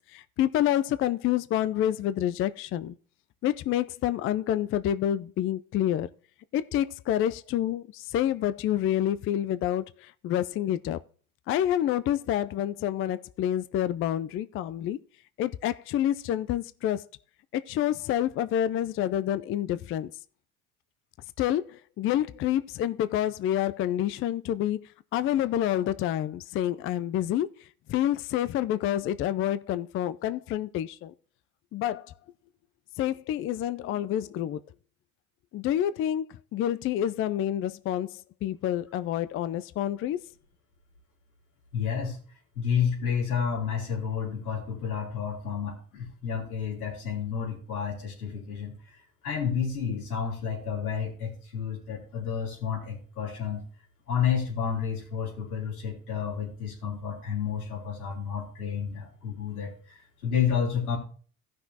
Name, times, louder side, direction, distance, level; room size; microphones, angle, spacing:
voice 1, 0.1-2.9 3.4-6.1 6.5-11.0 11.5-15.0 15.4-17.0 17.5-20.1 21.4-27.5 27.9-31.1 31.7-32.1 33.0-34.6 35.5-40.2, left 11 dB, 30° left, 0.4 m, -28 dB
voice 2, 41.7-42.2 42.5-49.0 49.2-53.6 54.1-61.0, left 7 dB, 90° left, 3.5 m, -30 dB
16.5 x 6.1 x 2.8 m
hypercardioid pair, 75°, 43 cm